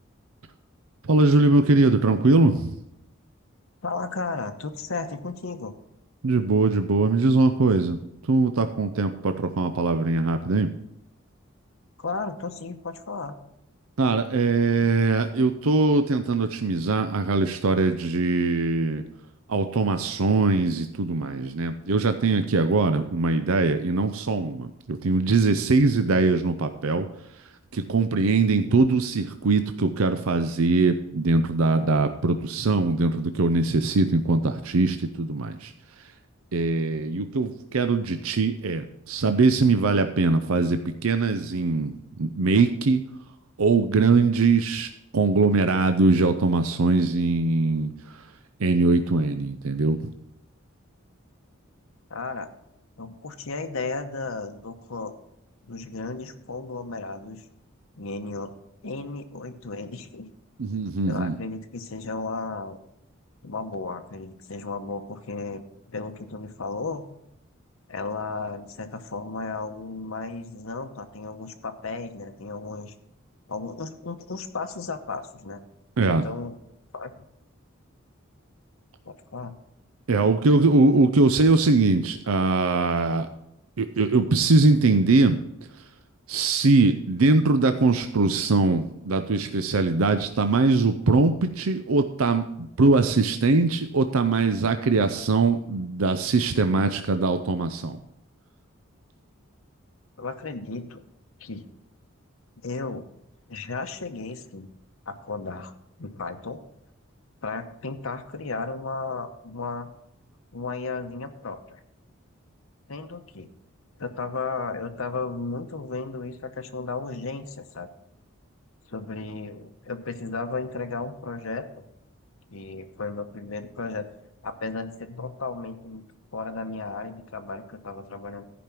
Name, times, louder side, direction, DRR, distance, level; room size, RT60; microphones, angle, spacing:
voice 1, 1.0-2.7 6.2-8.0 8.3-10.7 14.0-19.0 19.5-27.1 27.7-35.7 36.5-43.0 43.6-48.2 48.6-50.1 60.6-61.4 76.0-76.2 80.1-83.3 83.8-85.4 86.3-98.0, right 3 dB, 85° right, 9 dB, 0.6 m, -22 dB
voice 2, 3.8-5.7 12.0-13.4 28.6-28.8 52.1-52.5 53.0-55.1 55.6-57.4 58.0-58.5 58.8-60.3 61.0-62.8 63.4-67.0 67.9-72.9 73.5-75.6 76.1-76.6 76.9-77.1 79.0-79.6 100.2-101.0 101.4-101.7 102.6-103.0 103.5-104.7 105.1-105.7 106.0-106.6 107.4-109.9 110.5-111.8 112.9-113.5 114.0-117.9 118.9-121.8 122.5-124.1 124.4-126.0 126.3-128.4, left 3 dB, 80° left, 6 dB, 0.9 m, -34 dB
14.0 x 5.2 x 5.9 m, 0.81 s
head